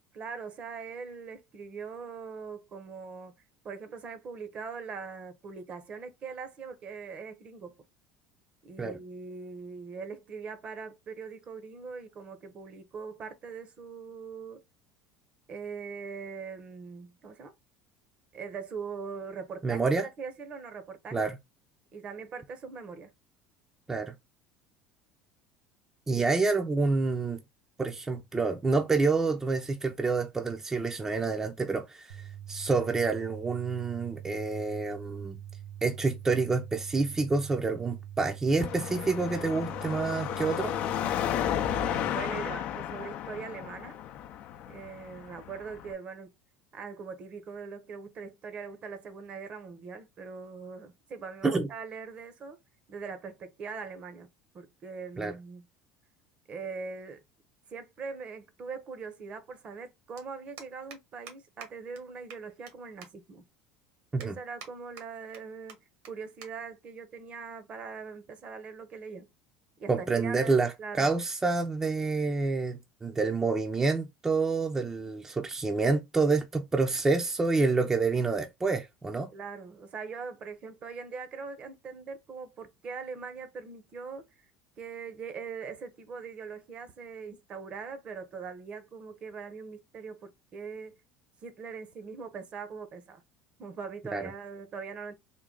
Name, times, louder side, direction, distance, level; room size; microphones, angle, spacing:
voice 1, 0.1-3.3 3.6-7.7 8.6-14.6 15.5-17.5 18.3-21.3 21.9-23.1 26.1-26.2 41.8-44.0 44.7-46.3 46.7-52.6 52.9-54.3 54.5-55.6 56.5-57.2 57.7-63.4 64.2-65.8 66.1-69.3 69.8-71.1 79.3-84.2 84.8-91.0 91.4-93.2 93.6-95.1, right 5 dB, 40° right, 0.8 m, -41 dB
voice 2, 19.6-20.0 21.1-21.4 23.9-24.1 26.1-27.4 27.8-35.4 35.8-40.7 51.4-51.7 55.2-55.3 64.1-64.4 69.9-79.3 94.1-94.3, right 3 dB, 15° right, 0.5 m, -28 dB
sound 1, 32.1-42.1, right 10 dB, 90° right, 0.7 m, -44 dB
Car passing by / Traffic noise roadway noise / Engine, 38.6-45.9, left 10 dB, 60° left, 0.5 m, -33 dB
sound 2, 57.9-58.0 59.4-59.5 59.7-59.9 60.2-60.3 60.6-61.0 61.3-61.4 61.6-61.7 62.0-62.1 62.3-62.7 63.0-63.1 63.6-63.7 64.2-64.7 65.0-65.4 65.7-65.8 66.0-66.1 66.4-66.5 66.8-67.1 67.8-68.1, right 6 dB, 75° right, 1.3 m, -47 dB
3.7 x 2.2 x 3.8 m
supercardioid pair, 105°, 3 cm